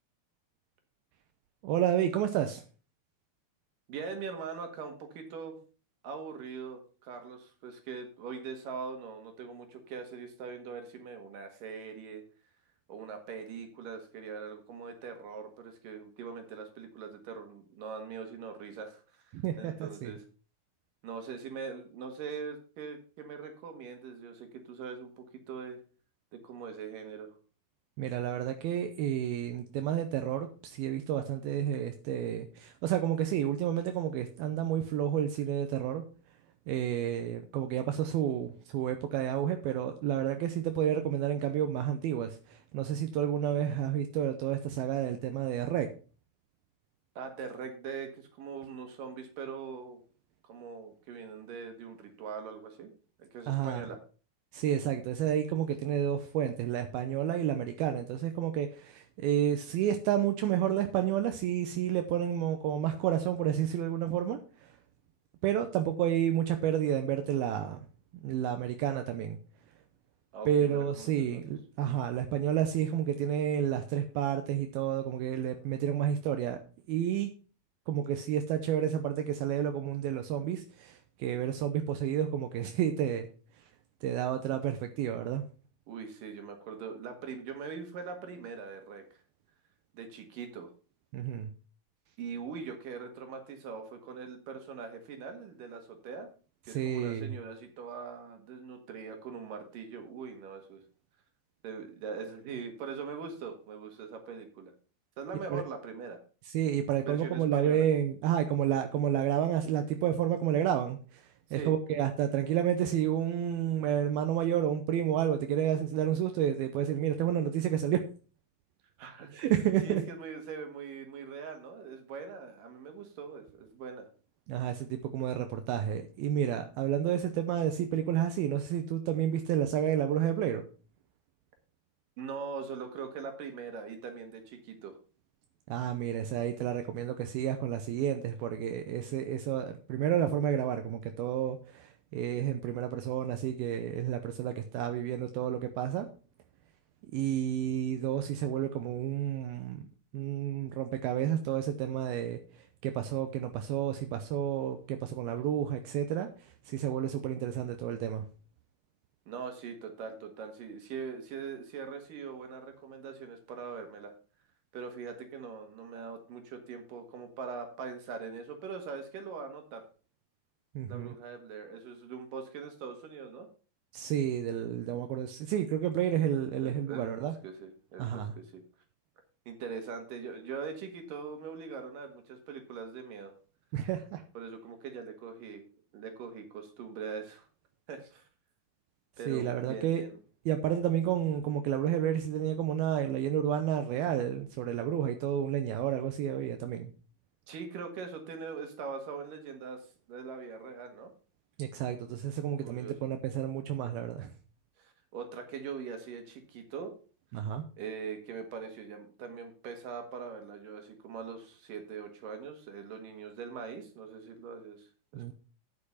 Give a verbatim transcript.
Hola David, ¿cómo estás? Bien, mi hermano, acá un poquito aburrido, Carlos. Pues que hoy de sábado no, no tengo mucho que hacer y estaba viendo a ver si me veo una serie o una película. Es- Quería ver algo como de terror, pero es que últimamente las películas de terror no dan miedo sino risas. Entonces, Sí. no sé si me, no sé qué, qué me recomiendes. Yo sé que tú sabes un poquito de, de cómo ese género. Mira, la verdad que eh, en temas de terror sí he visto bastante desde este... O sea, como que sí, últimamente como que anda muy flojo el cine de terror. Eh, como que ya pasó su, su época de auge, pero la verdad que sí te podría recomendar en cambio más antiguas. No sé si tú alguna vez has visto toda esta saga del tema de R E C. Ah, The Rec Dead, que es como unos zombies, pero como que vienen de, de un ritual o algo así. Que es Ajá. española. Sí, exacto. Ese de ahí como que tiene dos fuentes, la española y la americana. Entonces como que eh, sí está mucho mejor la española, sí, sí le ponen como, como más corazón, por así decirlo de alguna forma, pero tampoco hay mucha pérdida en verte la, la americana también. Ah, ok, me Pero recomiendas las sí, dos. ajá, la española sí es como que tiene las tres partes y todo, como que le metieron más historia. Y como que sí está chévere esa parte que sale de lo común de los zombies, que ver zombies poseídos como que sí te, te da otra perspectiva, ¿verdad? Uy, sí, yo me acuerdo. La prim- yo me vi fue la primera de Rec, de chiquito. Ujú. Y uy, yo quedé retraumatizado fue con el personaje final, el de la azotea, que es como una Sí, señora así toda desnutrida con un martillo. Uy, no, eso es. de- ya, es- sí, por eso me gustó, me gustó esa película. Esa es la y mejor, para, la primera, sí, y para el colmo versión como la española. ven, ajá, y como la, como la graban, as- la tipo de forma como la graban, es como Sí. que hasta tranquilamente si un hermano mayor o un primo o algo te quiere hacer- dar un susto y te puede decir, mira, esta es una noticia que salió. Sí, es que es muy, se ve muy, muy real, ¿no? Es buena, a mí me gustó, es, es buena. Ajá, ese tipo como de reportaje. Y mira, hablando de ese tema de sí, películas así, no sé si tú también viste la saga de la Bruja de Blair. No, solo creo que la primera y también de chiquito. Ah, mira, esa ahí te la recomiendo que sigas con las siguientes, porque ese, eso, primero la forma de grabar, como que todo es en primera persona, así que es la persona que está viviendo todo lo que pasa. Y dos, sí se vuelve como un, un rompecabezas todo ese tema de qué pasó, qué no pasó, si pasó, qué pasó con la bruja, etcétera. Sí se vuelve súper interesante todo el tema. No, sí, total, total, sí, sí, he- sí, he- sí he recibido buenas recomendaciones para vérmela, pero fíjate que no, no me ha dado mucho tiempo como para pensar en eso, pero sabes que lo va a anotar, La Ujú. Bruja de Blair, eso es de un bosque en Estados Unidos, ¿no? Sí, del, no me acuerdo. Sí, sí, creo que Blair es el, el- es el El, el lugar, ¿verdad? bosque, sí, el bosque, Ajá. sí. Interesante, yo, yo de chiquito me obligaron a ver muchas películas de miedo. Por eso como que ya le cogí, le cogí costumbre a eso. Sí, la Pero verdad bien, que, bien. y aparte también con como que la bruja de Blair sí tenía como una leyenda urbana real sobre la bruja y todo un leñador, algo así había también. Sí, creo que eso tiene, está basado en leyendas de la vida real, ¿no? Exacto, entonces eso como que también te pone Curioso. a pensar mucho más, la verdad. Otra que yo vi así de chiquito, Ajá. eh, que me pareció ya también pesada para verla yo así como a los siete ocho años, eh, Los Niños del Maíz, no sé si lo hayas. es- Mm.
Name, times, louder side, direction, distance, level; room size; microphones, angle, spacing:
voice 1, 1.6-2.6 19.3-20.1 28.0-36.0 36.7-45.9 53.5-53.9 54.5-64.8 65.4-67.8 68.1-69.4 70.5-76.6 76.9-77.3 77.9-83.3 84.0-85.4 91.1-91.5 96.7-97.3 105.5-105.6 106.5-118.0 119.3-120.0 124.5-130.6 135.7-146.1 147.1-149.9 150.1-158.2 170.8-171.2 173.9-177.3 178.0-178.3 183.7-184.2 189.3-190.0 190.5-196.9 201.6-204.3 207.3-207.6 215.1-215.3, right 10 dB, 80° right, 2.6 m, -30 dB
voice 2, 3.9-5.6 6.0-12.2 12.9-19.2 19.6-20.2 21.0-25.8 26.3-27.3 47.2-50.0 50.4-52.9 53.2-54.0 70.3-71.4 85.9-89.0 89.9-90.7 92.2-96.3 96.7-100.8 101.6-104.7 105.2-106.2 107.0-107.8 111.5-111.8 119.0-119.5 119.8-124.1 132.2-135.0 159.3-164.1 164.7-169.8 170.9-173.5 176.6-178.6 179.5-183.3 184.3-185.6 185.9-187.5 187.9-188.2 189.2-190.2 197.5-201.1 202.6-202.9 204.8-206.9 207.8-215.3, right 5 dB, 65° right, 3.3 m, -42 dB
9.7 x 6.8 x 5.6 m
omnidirectional pair, 4.5 m